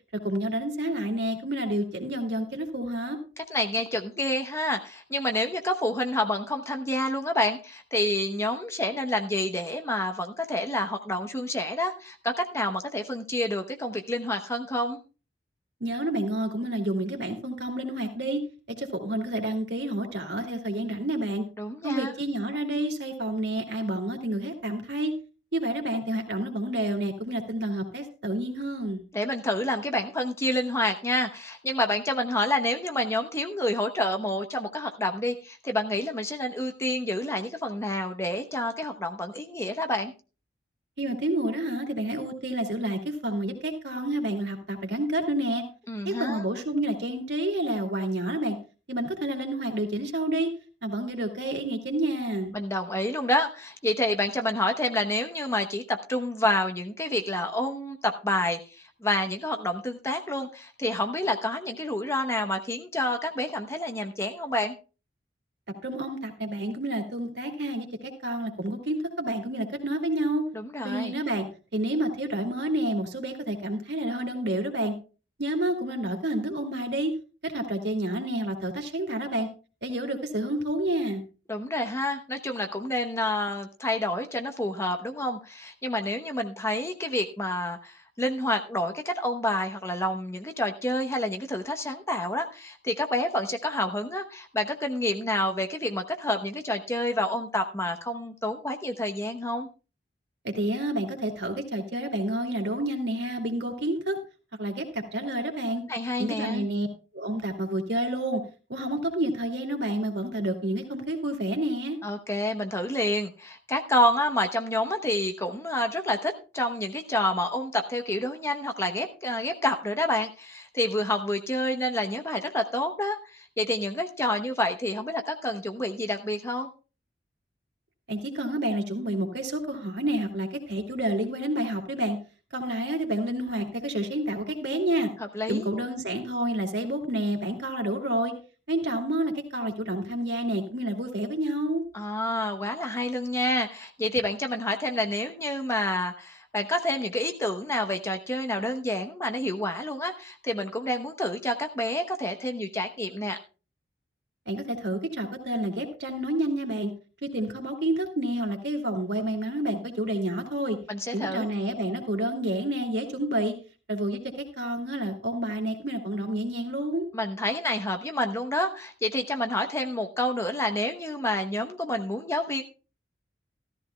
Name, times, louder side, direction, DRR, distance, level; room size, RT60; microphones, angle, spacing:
voice 1, 0.1-3.2 15.8-21.4 21.8-25.1 25.5-29.0 41.0-45.6 46.0-48.6 48.9-50.5 50.8-52.5 65.8-70.5 70.8-71.5 71.7-74.9 75.4-77.1 77.4-79.5 79.8-81.2 100.4-104.2 104.6-105.8 106.2-106.9 107.1-108.4 108.7-112.0 128.1-132.2 132.5-135.1 135.5-138.3 138.7-141.8 154.5-156.9 157.2-160.8 161.1-163.5 163.9-167.1, right 1 dB, 70° right, 4 dB, 2.5 m, -29 dB
voice 2, 3.4-15.0 21.6-22.1 29.1-40.1 45.9-46.4 52.5-64.7 70.5-71.1 81.5-99.7 105.9-106.7 112.0-126.7 135.3-135.7 141.9-153.4 160.9-161.5 167.1-172.6, left 1 dB, 15° left, 6 dB, 0.9 m, -28 dB
15.5 x 13.5 x 2.3 m, 0.33 s
head